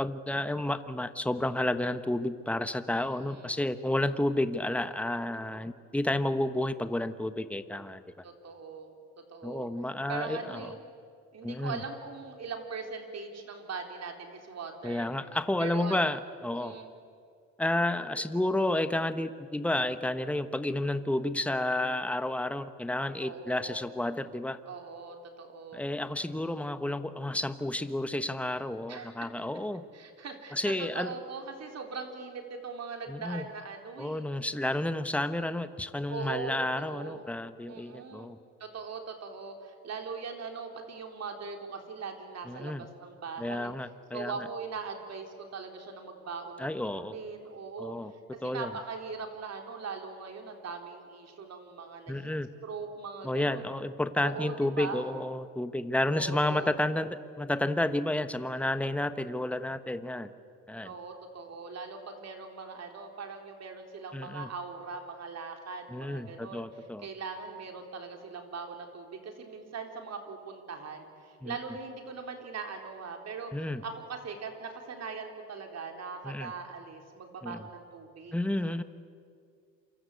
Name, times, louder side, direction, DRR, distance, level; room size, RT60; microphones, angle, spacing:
voice 1, 0.0-8.0 9.4-10.7 11.4-11.8 14.8-16.8 17.6-24.6 25.7-29.8 30.5-31.1 33.1-33.4 34.0-38.4 42.5-42.8 43.4-44.4 46.6-47.2 47.8-48.1 48.4-48.7 52.1-52.5 53.2-60.3 60.7-60.9 64.1-64.5 65.9-67.1 71.4-71.5 73.5-73.8 76.2-76.5 77.4-77.6 78.3-78.8, left 1 dB, 5° left, 11 dB, 1.2 m, -31 dB
voice 2, 3.0-3.6 8.2-8.9 9.2-9.7 10.1-10.8 11.3-15.1 15.6-16.0 16.6-16.9 23.2-23.8 24.7-25.8 28.9-29.3 29.9-34.3 36.1-37.3 37.7-38.3 38.6-43.7 44.1-48.0 48.3-52.3 52.6-53.6 54.2-55.1 56.1-56.7 60.8-78.4, right 5 dB, 60° right, 4 dB, 3.9 m, -41 dB
28.0 x 24.5 x 8.4 m, 2.3 s
cardioid pair, 90°, 30 cm